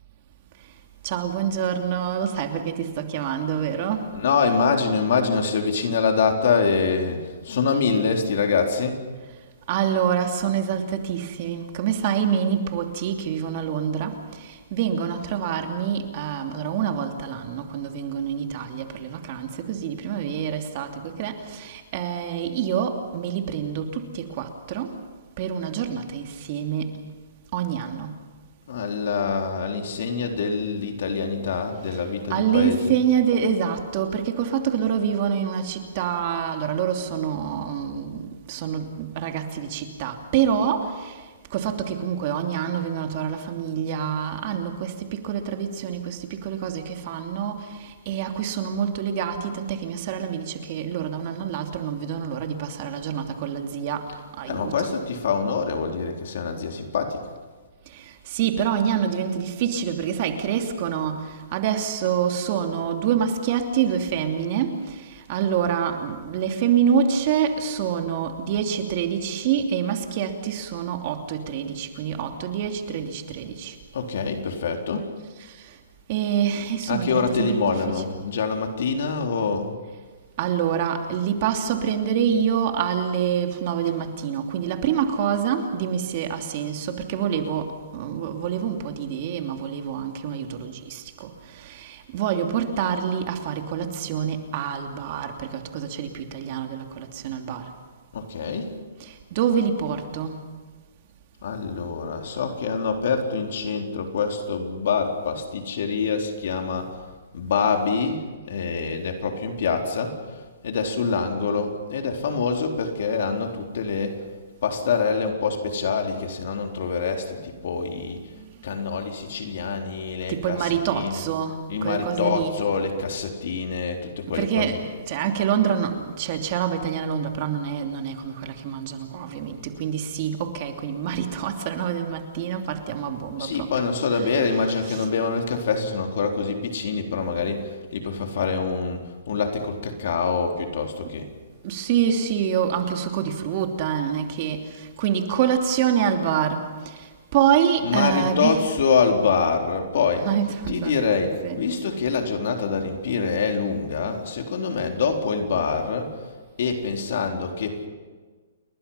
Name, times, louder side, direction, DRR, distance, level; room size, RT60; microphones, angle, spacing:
voice 1, 1.0-4.1 9.7-25.0 25.4-27.0 27.5-28.1 32.3-54.1 54.4-54.9 57.9-73.8 75.4-75.8 76.1-78.0 80.4-97.7 99.0-100.4 118.4-118.6 120.3-122.5 124.3-133.7 134.9-135.0 141.6-148.6 150.2-151.6, right 8 dB, 45° right, 5 dB, 2.8 m, -26 dB
voice 2, 4.1-9.0 28.7-33.0 54.1-54.2 54.4-57.2 73.9-75.1 76.9-79.7 98.1-98.7 101.4-107.0 107.3-108.2 108.5-114.2 114.6-118.2 118.6-121.3 121.7-124.9 133.4-141.3 147.8-150.4 150.7-156.1 156.6-157.9, left 5 dB, 65° left, 3 dB, 4.0 m, -25 dB
29.5 x 21.5 x 5.8 m, 1.4 s
hypercardioid pair, 145°, 0 cm